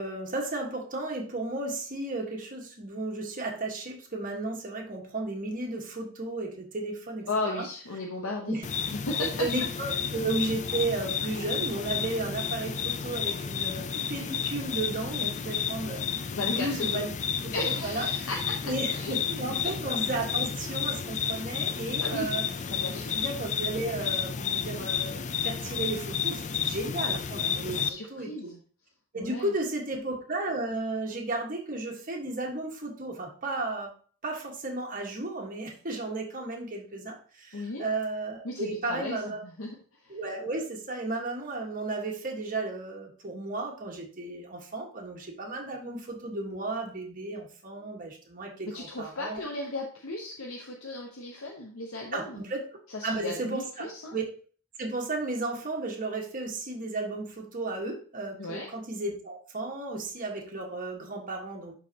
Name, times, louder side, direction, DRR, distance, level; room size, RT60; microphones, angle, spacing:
voice 1, 0.0-7.6 8.5-8.6 9.4-17.1 17.4-18.1 18.6-22.5 23.1-28.3 29.1-33.9 34.2-39.4 40.1-49.4 52.1-52.6 53.0-54.3 54.8-61.8, right 2 dB, 40° right, 0 dB, 1.5 m, -34 dB
voice 2, 7.3-8.6 8.9-9.3 16.3-17.0 17.5-19.2 19.6-19.7 22.0-22.3 22.7-23.1 27.6-28.6 29.1-29.5 37.5-37.8 38.4-40.2 48.7-52.4 52.9-54.1 58.4-58.7, left 2 dB, 65° left, 0 dB, 1.0 m, -36 dB
sound 1, 8.6-27.9, left 7 dB, 30° left, 0.4 m, -31 dB
11.0 x 4.1 x 2.9 m, 0.42 s
head